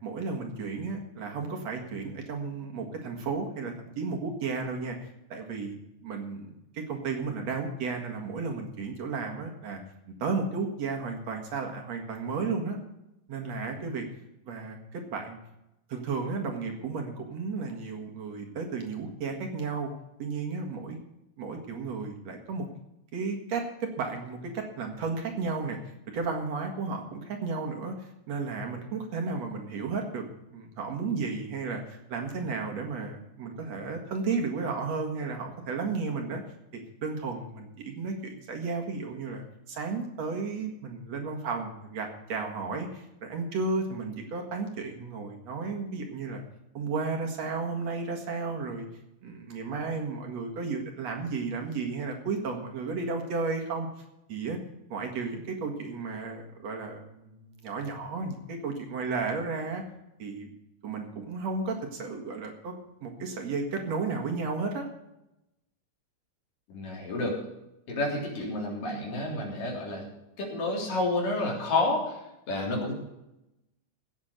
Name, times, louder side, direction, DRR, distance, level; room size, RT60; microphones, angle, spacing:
voice 1, 0.0-9.8 10.2-12.8 13.3-14.1 14.4-15.4 15.9-19.9 20.2-21.0 21.4-22.7 23.1-25.8 26.1-30.2 30.5-36.4 36.7-46.4 46.7-48.9 49.2-53.9 54.3-54.6 54.9-59.8 60.2-60.5 60.8-62.7 63.0-64.9, right 4 dB, 55° right, 2 dB, 2.8 m, -33 dB
voice 2, 66.7-67.4 67.9-70.0 70.4-72.1 72.5-73.0, left 2 dB, 75° left, -1 dB, 5.1 m, -29 dB
16.5 x 7.5 x 6.7 m, 0.89 s
omnidirectional pair, 3.8 m